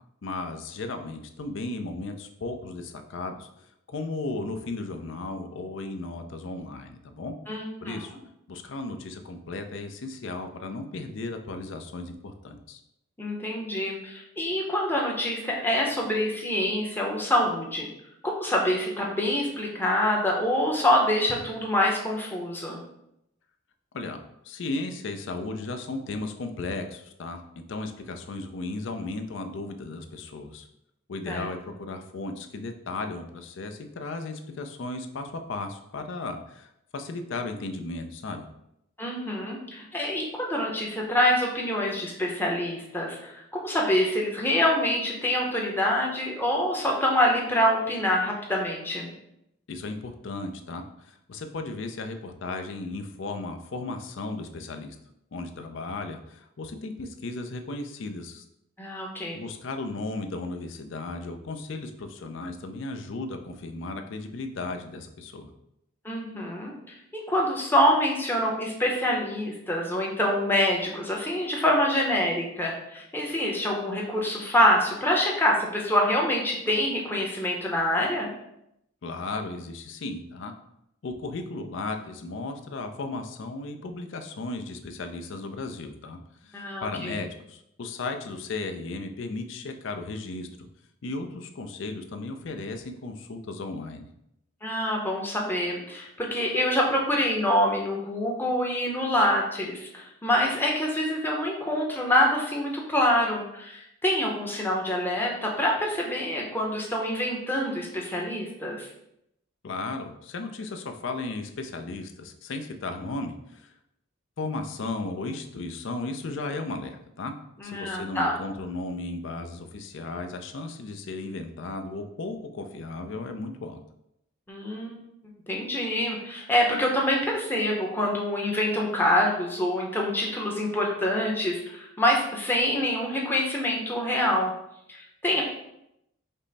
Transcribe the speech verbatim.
mas geralmente também em momentos poucos destacados, como no fim do jornal ou em notas online, tá bom? Por isso, Uhum. buscar uma notícia completa é essencial para não perder atualizações importantes. Entendi. E quando a notícia é sobre ciência ou saúde, como saber se está bem explicada ou só deixa tudo mais confuso? Olha, ciência e saúde já são temas complexos, tá? Então, explicações ruins aumentam a dúvida das pessoas. O ideal é Certo. procurar fontes que detalham o processo e trazem explicações passo a passo para facilitar o entendimento, sabe? Uhum. É, e quando a notícia traz opiniões de especialistas, como saber se eles realmente têm autoridade ou só estão ali para opinar rapidamente? Isso é importante, tá? Você pode ver se a reportagem informa a formação do especialista, onde trabalha, ou se tem pesquisas reconhecidas. Ah, ok. Buscar o nome da universidade ou conselhos profissionais também ajuda a confirmar a credibilidade dessa pessoa. Uhum. E quando só mencionam especialistas ou então médicos, assim, de forma genérica, existe algum recurso fácil para checar se a pessoa realmente tem reconhecimento na área? Claro, existe sim, tá? O currículo Lattes mostra a formação e publicações de especialistas do Brasil, tá? Ah, Para ok. médicos, o site do C R M permite checar o registro e outros conselhos também oferecem consultas online. Ah, bom saber. Porque eu já procurei nome no Google e no Lattes, mas é que às vezes eu não encontro nada assim muito claro. Tem algum sinal de alerta para perceber quando estão inventando especialistas? Claro, se a notícia só fala em especialistas, sem citar nome, formação ou instituição, isso já é um alerta, tá? Se você Ah, não tá. encontra o nome em bases oficiais, a chance de ser inventado ou pouco confiável é muito alta. Hum, entendi. É, porque eu também percebo quando inventam cargos ou então títulos importantes, mas sem nenhum reconhecimento real. Tem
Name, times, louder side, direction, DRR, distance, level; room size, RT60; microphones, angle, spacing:
voice 1, 0.2-7.3 7.8-8.2 8.5-12.8 23.9-30.7 31.1-38.5 49.7-55.0 55.3-58.4 59.3-65.5 79.0-80.5 81.0-90.7 91.0-94.1 109.6-113.7 114.4-117.3 117.6-123.8, left 3 dB, 60° left, 6 dB, 0.4 m, -35 dB
voice 2, 7.5-8.0 13.2-17.9 18.2-22.8 31.3-31.5 39.0-49.1 58.8-59.4 66.0-78.3 86.5-87.2 94.6-108.9 117.6-118.3 124.5-125.0 125.5-134.5 134.9-135.4, left 1 dB, 10° left, -2 dB, 0.7 m, -26 dB
5.3 x 2.0 x 4.0 m, 0.80 s
head